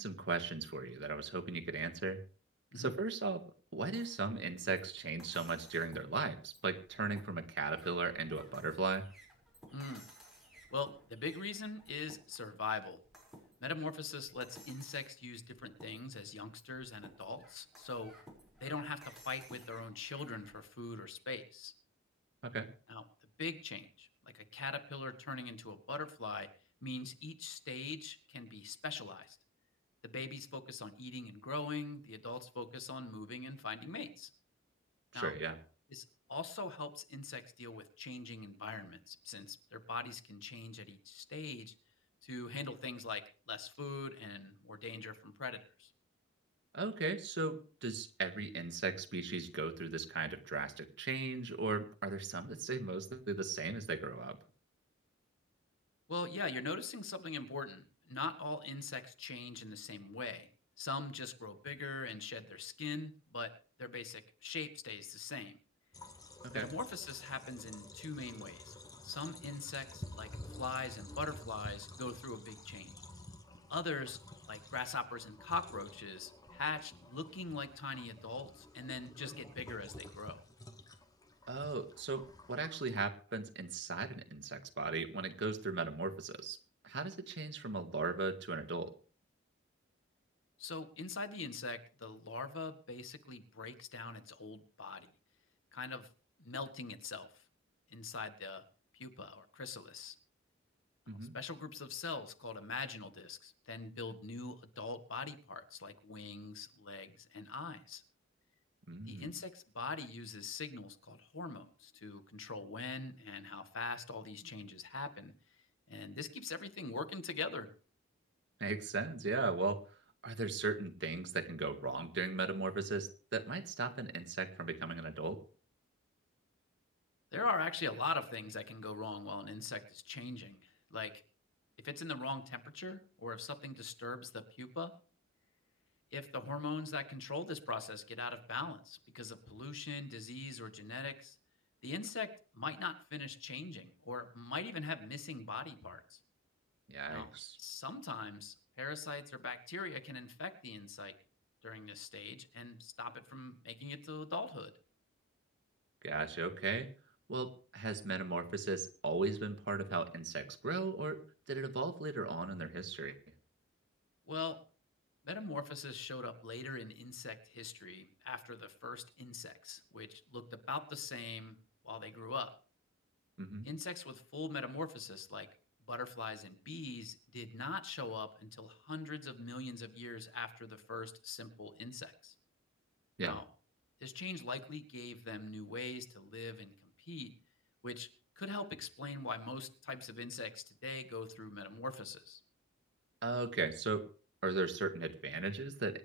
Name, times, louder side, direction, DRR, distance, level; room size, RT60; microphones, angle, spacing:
voice 1, 0.0-2.2 2.8-3.4 3.7-9.1 22.4-22.7 35.1-35.6 46.7-54.4 66.4-66.7 81.5-86.6 86.8-88.9 101.1-101.3 108.9-109.3 118.6-119.8 120.2-125.4 146.9-147.6 156.0-156.9 157.3-161.2 161.5-163.1 173.4-173.7 183.2-183.4 193.2-194.1 194.4-196.0, right 3 dB, 60° right, 6 dB, 2.0 m, -37 dB
sound 1, 3.9-20.6, equal, ahead, 5.9 m, -59 dB
voice 2, 9.7-10.0 10.7-13.0 13.6-18.1 18.6-21.7 22.9-23.0 23.4-24.1 24.3-26.5 26.8-29.4 30.0-34.3 35.1-35.3 35.9-41.7 42.2-43.2 43.5-45.9 56.1-60.5 60.8-63.5 63.8-65.5 66.5-68.7 69.0-72.9 73.7-74.2 74.5-80.4 90.6-95.1 95.7-96.1 96.4-97.3 97.9-98.6 98.9-100.1 101.1-108.0 109.1-115.3 115.9-117.7 127.3-131.1 131.8-134.9 136.1-141.4 141.8-142.3 142.5-146.2 147.1-147.3 147.6-151.1 151.6-154.7 164.3-164.6 165.2-171.6 171.8-172.5 173.6-175.5 175.9-182.3 183.2-183.4 184.0-187.3 187.8-188.1 188.4-192.4, left 4 dB, 85° left, 8 dB, 1.8 m, -42 dB
sound 2, 65.9-83.1, left 1 dB, 20° left, 1.2 m, -52 dB
25.0 x 10.5 x 3.4 m, 0.38 s
head